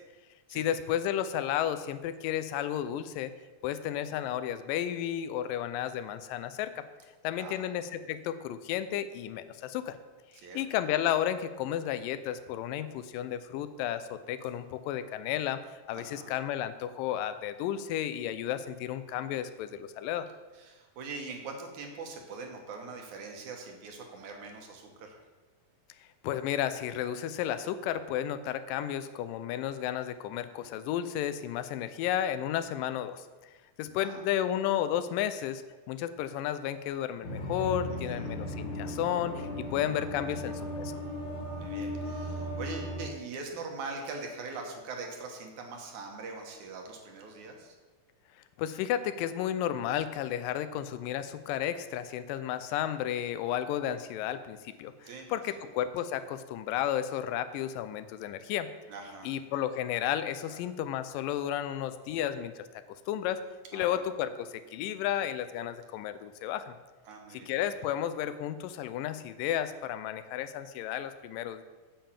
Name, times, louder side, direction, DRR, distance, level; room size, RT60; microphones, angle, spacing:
voice 1, 0.5-3.3 3.6-6.8 7.2-10.0 10.5-15.6 15.9-20.3 26.2-33.2 33.8-40.9 48.6-58.7 59.2-63.4 63.7-66.8 67.3-71.6, left 11 dB, 85° left, 12 dB, 2.2 m, -32 dB
voice 2, 15.9-16.3 20.5-25.2 33.8-34.2 38.1-38.3 40.0-40.4 41.5-47.8 55.0-55.3 55.5-55.6 58.9-59.3 60.4-60.6 63.7-64.0 67.1-67.5, right 4 dB, 70° right, 2 dB, 2.4 m, -42 dB
sound 1, 37.2-43.1, equal, 65° left, 3.6 m, -36 dB
8.7 x 5.6 x 7.1 m, 1.3 s
omnidirectional pair, 3.8 m